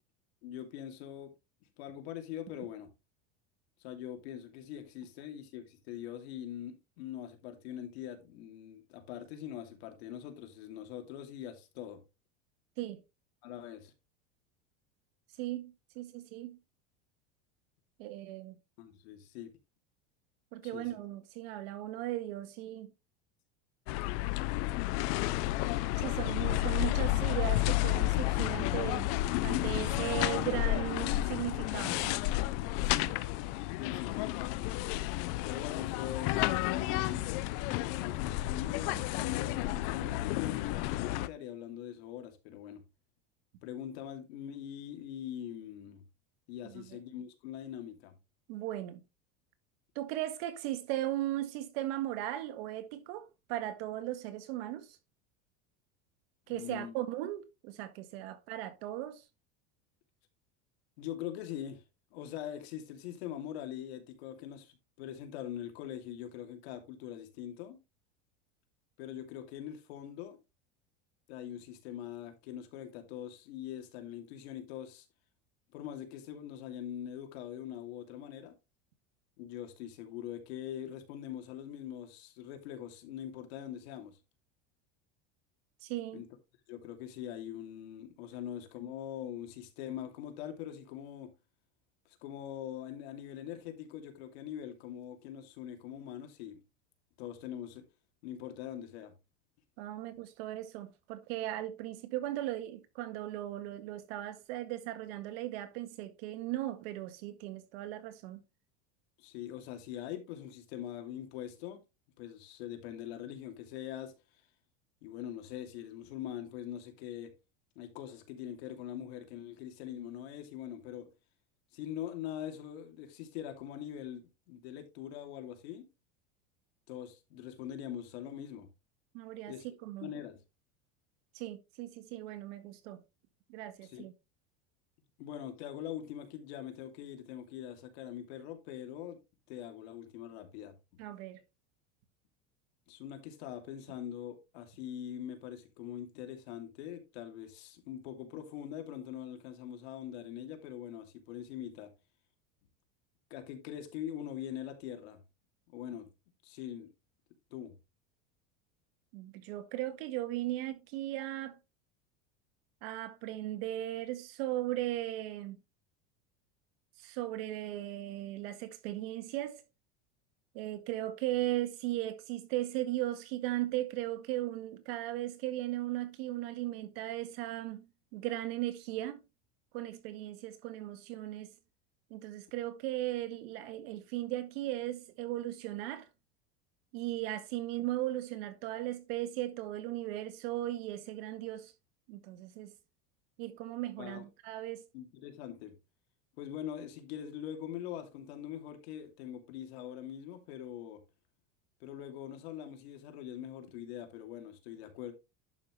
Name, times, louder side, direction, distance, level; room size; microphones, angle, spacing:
voice 1, 0.4-1.3 1.8-2.9 3.8-12.0 13.4-13.9 18.8-19.5 20.6-20.9 32.8-33.2 33.8-34.3 35.4-37.3 37.7-42.8 43.6-46.0 46.5-48.1 56.5-56.9 61.0-61.8 62.1-67.8 69.0-70.4 71.3-75.0 75.7-78.5 79.4-84.2 86.1-86.3 86.7-91.3 92.2-96.6 97.2-97.8 98.2-99.1 109.2-111.8 112.2-114.1 115.0-117.3 117.8-121.1 121.7-125.9 126.9-128.7 129.5-129.7 130.0-130.4 133.8-134.0 135.2-139.2 139.5-140.8 142.9-151.9 153.3-155.2 155.7-156.1 156.4-156.9 157.5-157.8 194.0-194.3 194.9-195.7 196.4-201.0 201.8-205.1, left 10 dB, 75° left, 2.7 m, -43 dB
voice 2, 15.4-16.6 18.0-18.6 20.5-22.9 26.0-29.1 29.4-32.2 38.9-39.2 46.6-47.0 48.5-49.0 50.0-55.0 56.5-59.2 85.8-86.2 99.8-108.4 129.1-129.5 129.8-130.1 131.3-133.0 133.5-134.1 141.0-141.4 159.1-161.6 162.8-165.6 167.0-169.6 170.5-177.9 178.1-179.2 179.7-181.5 182.1-186.1 186.9-191.7 192.1-192.7 193.4-194.8, right 15 dB, 65° right, 1.8 m, -37 dB
sound 1, 23.9-41.3, left 17 dB, 55° left, 0.7 m, -31 dB
11.0 x 5.8 x 3.2 m
supercardioid pair, 150°, 32 cm